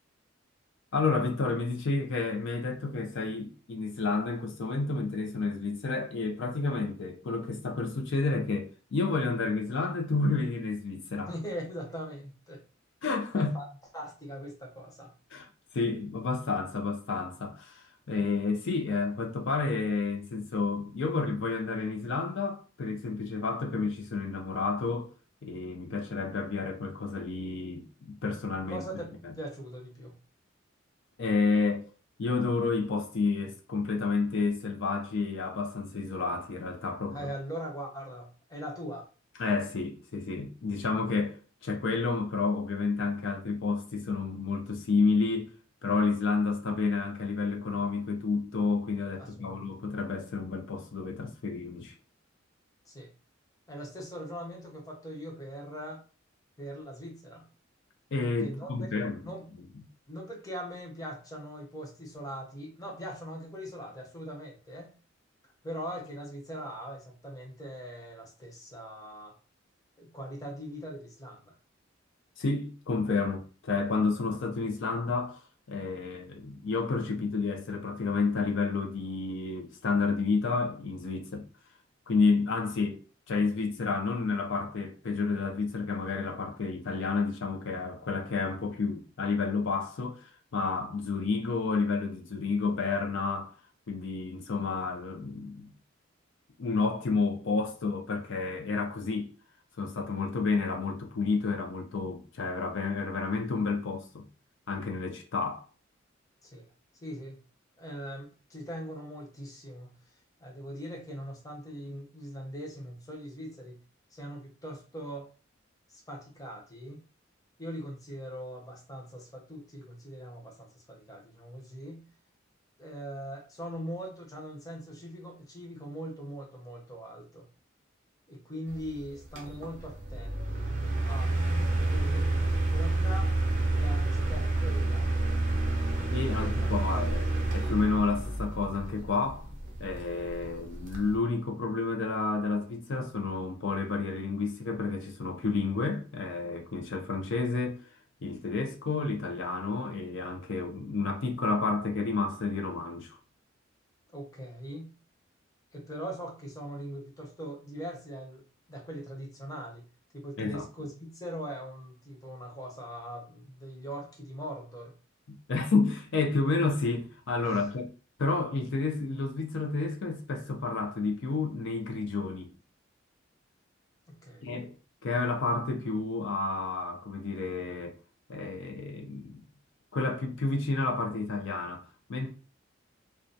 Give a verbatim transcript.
Allora, Vittorio, mi dicevi che mi hai detto che sei in Islanda in questo momento, mentre io sono in Svizzera, e praticamente quello che sta per succedere è che io voglio andare in Islanda e tu vuoi venire in Svizzera. Esattamente. È fantastica questa cosa. Sì, abbastanza, abbastanza. Eh, sì, eh, a quanto pare, nel senso, io vorrei, voglio andare in Islanda per il semplice fatto che mi ci sono innamorato e mi piacerebbe avviare qualcosa lì Cosa ti è personalmente. piaciuto di più? E io adoro i posti es- completamente selvaggi e abbastanza isolati, in realtà Eh, proprio. allora guarda, è la tua. Eh sì, sì, sì, diciamo che c'è quello, però ovviamente anche altri posti sono molto simili, però l'Islanda sta bene anche a livello economico e tutto, quindi ho detto, cavolo, Assolutamente. potrebbe essere un bel posto dove trasferirmici. Sì. È lo stesso ragionamento che ho fatto io per, per la Svizzera. E Che non, per- confermo. non- non perché a me piacciono i posti isolati, no, piacciono anche quelli isolati, assolutamente, eh. Però è che la Svizzera ha esattamente la stessa qualità di vita dell'Islanda. Sì, confermo. Cioè, quando sono stato in Islanda, eh, io ho percepito di essere praticamente a livello di standard di vita in Svizzera. Quindi, anzi, cioè in Svizzera, non nella parte peggiore della Svizzera, che magari è la parte italiana, diciamo che è quella che è un po' più a livello basso, ma Zurigo, a livello di Zurigo, Berna, quindi insomma l- un ottimo posto perché era così. Sono stato molto bene, era molto pulito, era molto, cioè era, ver- era veramente un bel posto, anche nelle città. Sì, sì, sì. Ehm, ci tengono moltissimo. Eh, devo dire che nonostante gli islandesi, non so gli svizzeri, siano piuttosto sfaticati, io li considero abbastanza sfaticati, tutti li consideriamo abbastanza sfaticati, diciamo così. Eh, sono molto, hanno un senso civico, civico molto, molto, molto alto e quindi stanno molto attenti a quello che li circonda e al rispetto degli altri. E anche qua è più o meno la stessa cosa, anche qua. Eh, l'unico problema della, della Svizzera sono un po' le barriere linguistiche perché ci sono più lingue, eh, quindi c'è il francese, il tedesco, l'italiano e anche una piccola parte che è rimasta è di romancio. Ok, e però so che sono lingue piuttosto diverse dal- da quelle tradizionali, tipo il tedesco Esatto. svizzero è un, tipo una cosa degli orchi di Mordor. Eh, più o meno sì. Allora, cioè, però il tedes- lo svizzero tedesco è spesso parlato di più nei grigioni, Ok, che, che è la parte più a, come dire, eh, quella più, più vicina alla parte italiana. Men-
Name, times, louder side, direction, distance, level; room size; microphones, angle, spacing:
voice 1, 0.9-11.3 13.0-13.5 15.3-15.5 15.7-25.1 25.4-28.8 29.2-29.3 31.2-31.9 32.2-37.3 39.4-45.5 45.8-51.9 58.1-59.2 72.4-75.4 75.7-81.5 82.1-83.0 83.3-93.5 93.9-95.7 96.6-99.3 99.8-104.3 104.7-105.7 136.1-139.5 139.8-147.9 148.2-153.2 160.4-160.6 165.3-167.9 168.2-172.5 174.4-174.7 175.0-178.0 178.3-179.4 179.9-182.3, left 4 dB, 65° left, 0.5 m, -30 dB
voice 2, 11.3-12.6 13.3-15.1 28.7-30.2 37.1-39.1 49.2-49.6 52.8-53.1 53.7-56.0 56.6-57.4 58.4-58.7 59.2-59.5 60.1-64.9 65.6-69.3 70.0-71.5 106.4-106.7 107.0-107.4 107.8-109.9 110.4-113.8 114.1-115.3 115.9-117.0 117.6-122.0 122.8-127.5 128.3-130.7 131.0-133.3 133.7-135.3 136.4-136.9 154.1-154.9 155.7-158.4 158.7-159.8 160.1-165.0 167.4-167.7 174.1-174.7, equal, 20° left, 0.6 m, -41 dB
sound 1, 128.7-141.2, right 2 dB, 40° right, 0.5 m, -29 dB
2.2 x 2.2 x 2.6 m
head